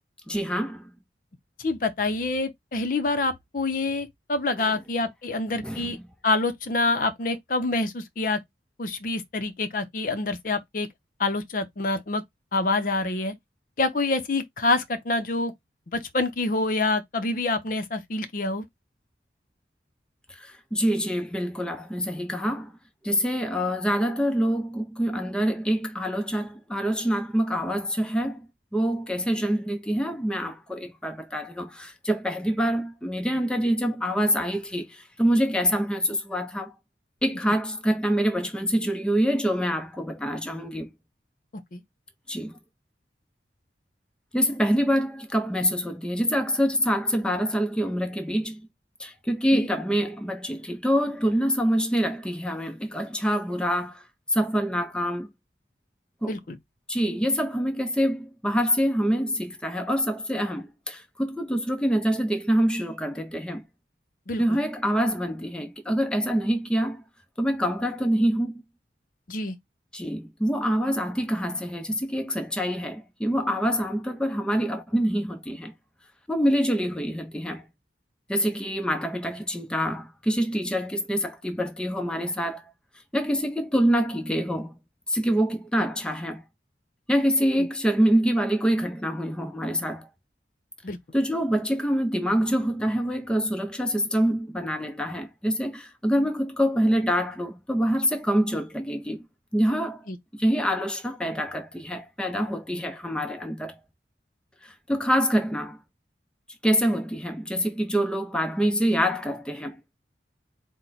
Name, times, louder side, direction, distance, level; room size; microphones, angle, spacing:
voice 1, 0.3-0.9 5.6-6.0 20.3-22.7 23.0-28.5 28.7-36.7 37.2-40.9 42.3-42.5 44.3-48.7 49.0-54.0 54.3-55.3 56.2-56.3 56.9-63.6 64.4-67.0 67.4-68.5 69.9-75.7 76.3-77.6 78.3-82.6 83.1-84.8 85.1-86.4 87.1-90.1 91.1-99.2 99.5-100.1 100.4-103.8 104.6-105.8 106.6-109.8, equal, 5° left, 0.6 m, -26 dB
voice 2, 1.6-6.0 6.2-8.4 8.8-10.9 11.2-12.2 12.5-13.3 13.8-15.5 15.9-18.6 41.7-41.8 49.5-49.7 56.3-56.6 64.3-64.6 69.3-69.5 87.6-87.7 90.8-91.0 100.1-100.2, left 2 dB, 50° left, 0.6 m, -26 dB
4.3 x 2.1 x 3.9 m
head